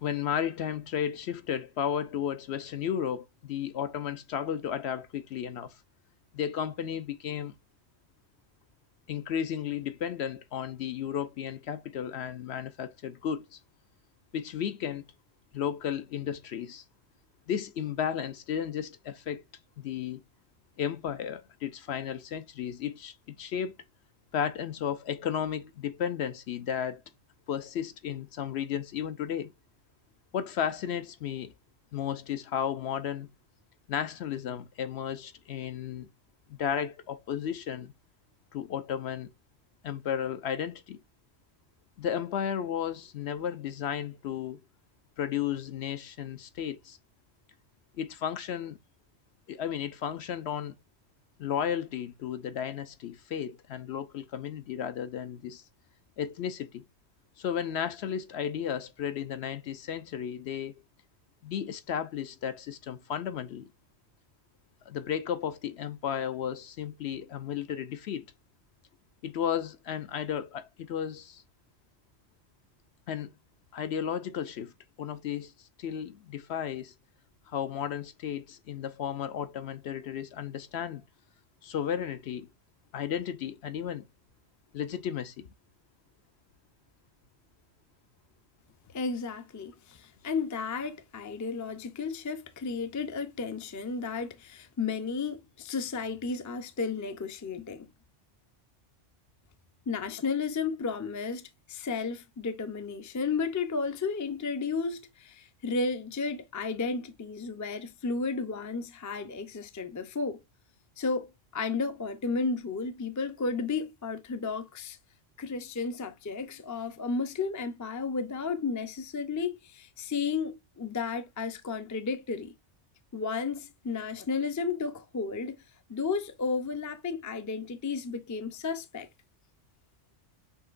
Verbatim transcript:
When maritime trade shifted power towards Western Europe, the Ottomans struggled to adapt quickly enough. Their company became increasingly dependent on the European capital and manufactured goods, which weakened local industries. This imbalance didn't just affect the empire at its final centuries, it, sh- it shaped patterns of economic dependency that persist in some regions even today. What fascinates me most is how modern nationalism emerged in direct opposition to Ottoman imperial identity. The empire was never designed to produce nation states. Its function, I mean, it functioned on loyalty to the dynasty, faith, and local community rather than this ethnicity. So, when nationalist ideas spread in the nineteenth century, they de established that system fundamentally. The breakup of the empire was simply a military defeat. It was an idol, it was an ideological shift. One of these still defies how modern states in the former Ottoman territories understand sovereignty, identity, and even legitimacy. Exactly. And that ideological shift created a tension that many societies are still negotiating. Nationalism promised self determination, but it also introduced rigid identities where fluid ones had existed before. So, under Ottoman rule, people could be Orthodox Christian subjects of a Muslim empire without necessarily seeing that as contradictory. Once nationalism took hold, those overlapping identities became suspect.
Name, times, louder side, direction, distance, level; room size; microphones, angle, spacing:
voice 1, 0.0-5.8 6.3-7.5 9.1-13.6 14.3-15.1 15.5-16.8 17.5-19.4 19.8-20.2 20.8-23.7 24.3-27.0 27.5-29.5 30.3-31.5 31.9-33.3 33.9-36.1 36.6-37.9 38.5-39.3 39.8-41.0 42.0-44.6 45.2-47.0 48.0-48.8 49.5-50.7 51.4-55.6 56.2-56.8 57.4-60.7 61.4-63.7 64.9-68.2 69.2-71.4 73.1-73.3 73.7-74.7 75.0-75.5 75.8-76.9 77.5-81.0 81.6-82.5 82.9-84.0 84.7-85.5, left 9 dB, 65° left, 0.8 m, -33 dB
voice 2, 88.9-97.9 99.9-110.4 111.0-115.0 115.4-122.5 123.1-125.6 125.9-129.1, left 4 dB, 25° left, 0.4 m, -33 dB
6.4 x 2.9 x 2.4 m
omnidirectional pair, 1.3 m